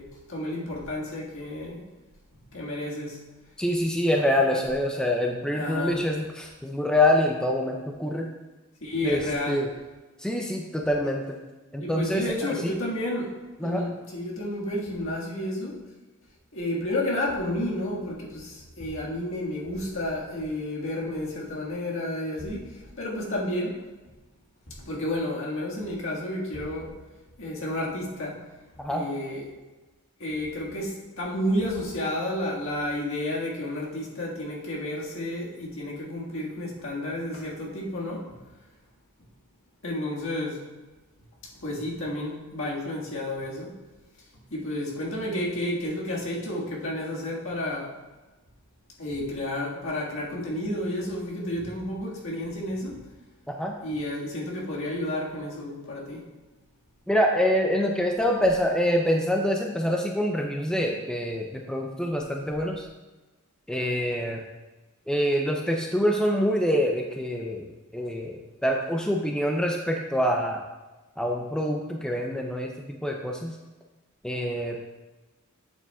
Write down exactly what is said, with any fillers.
tome la importancia que, que mereces. Sí, sí, sí, es real eso, ¿eh? O sea, el pretty Ah, privilege es, es muy real y en todo momento ocurre. sí, es real. Este, sí, sí, totalmente. Y pues sí, de Entonces, hecho, yo así, también, ajá, mm, sí, yo también voy al gimnasio y eso. Eh, primero que nada por mí, ¿no? Porque pues eh, a mí me, me gusta eh, verme de cierta manera y así. Pero pues también, porque bueno, al menos en mi caso yo quiero eh, ser un artista. ajá, Eh, eh, creo que está muy asociada la, la idea de que un artista tiene que verse y tiene que cumplir con estándares de cierto tipo, ¿no? Entonces, pues sí, también va influenciado eso. Y pues cuéntame qué, qué, qué es lo que has hecho o qué planeas hacer para, eh, crear, para crear contenido y eso. Fíjate, yo tengo un poco de experiencia en eso ajá. y eh, siento que podría ayudar con eso para ti. Mira, eh, en lo que había estado pensa- eh, pensando es empezar así con reviews de, de, de productos bastante buenos. Eh, eh, los textubers son muy de, de que eh, dar su opinión respecto a, a un producto que venden, ¿no? Y este tipo de cosas. Eh,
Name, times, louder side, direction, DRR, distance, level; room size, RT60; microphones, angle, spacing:
voice 1, 0.0-1.8 2.5-3.2 4.5-4.6 5.5-6.0 8.8-9.6 11.8-13.3 13.6-15.8 16.5-23.8 24.8-26.9 27.4-28.4 28.9-29.5 30.2-38.4 39.8-40.6 41.6-43.8 44.3-48.0 49.0-53.0 53.8-56.2, left 1 dB, 65° left, -4 dB, 1.7 m, -31 dB
voice 2, 3.6-8.3 9.0-9.7 10.2-11.4 11.7-12.7 13.6-13.8 28.8-29.1 53.5-53.7 57.1-62.9 63.7-64.4 65.1-67.7 67.9-70.6 71.2-73.6 74.2-74.8, equal, 5° left, 1 dB, 0.4 m, -26 dB
8.2 x 7.1 x 2.3 m, 1.2 s
head